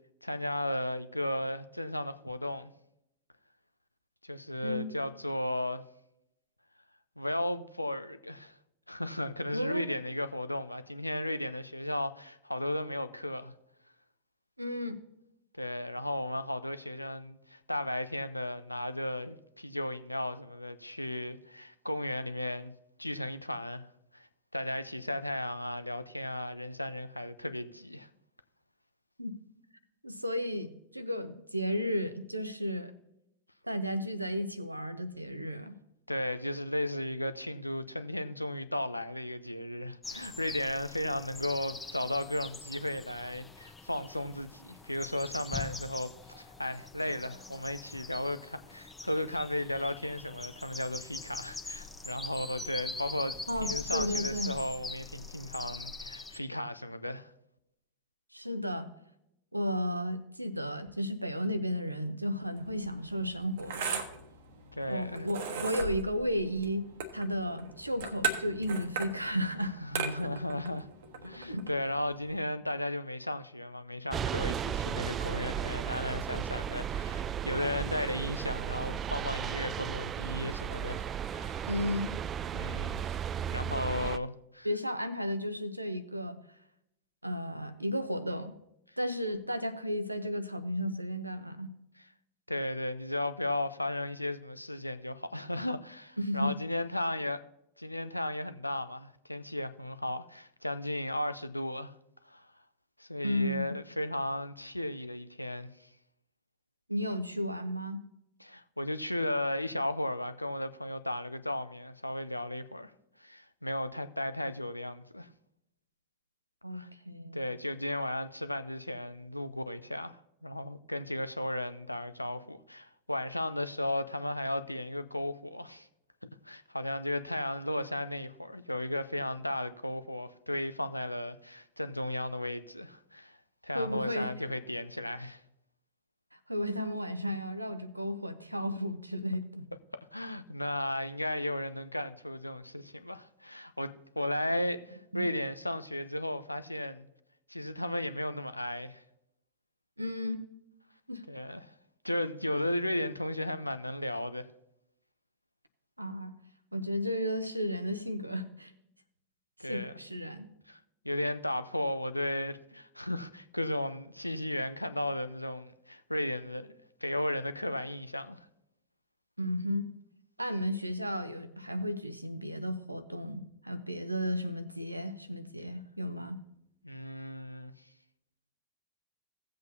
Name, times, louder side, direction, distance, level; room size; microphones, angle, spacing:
voice 1, 0.2-2.7 4.2-5.8 7.2-8.6 8.9-13.5 15.6-22.7 23.0-23.9 24.1-24.3 24.5-28.1 36.1-57.3 64.7-65.3 69.8-70.9 71.2-81.7 82.5-83.1 83.5-84.7 92.5-97.4 97.8-101.9 102.3-102.5 103.0-105.9 108.4-112.9 113.2-115.3 116.7-116.9 117.3-125.9 126.4-133.4 133.6-135.4 140.1-147.1 147.5-149.0 151.3-151.7 152.0-154.5 159.6-159.9 160.7-160.8 161.0-168.5 176.8-177.7, left 1 dB, 85° left, 0.5 m, -35 dB
voice 2, 9.5-9.8 14.6-15.0 29.2-29.3 30.0-32.9 33.7-35.8 53.5-54.5 58.3-58.9 59.5-64.0 64.9-66.9 67.1-69.8 70.2-70.4 71.5-71.7 81.7-82.1 84.6-86.4 87.2-88.5 89.0-91.7 96.2-96.5 103.2-103.7 106.9-108.0 116.6-117.5 133.7-134.3 136.5-139.7 145.1-145.3 150.0-150.4 151.1-151.2 156.0-156.3 156.7-158.7 159.6-160.5 169.4-169.9 170.4-176.4, equal, 85° right, 0.7 m, -33 dB
sound 1, 40.0-56.4, left 3 dB, 10° left, 0.9 m, -43 dB
sound 2, 62.6-72.4, right 5 dB, 60° right, 1.2 m, -38 dB
sound 3, 74.1-84.2, right 9 dB, 25° right, 0.3 m, -35 dB
17.0 x 7.8 x 2.7 m
figure-of-eight pair, 90°, 0 cm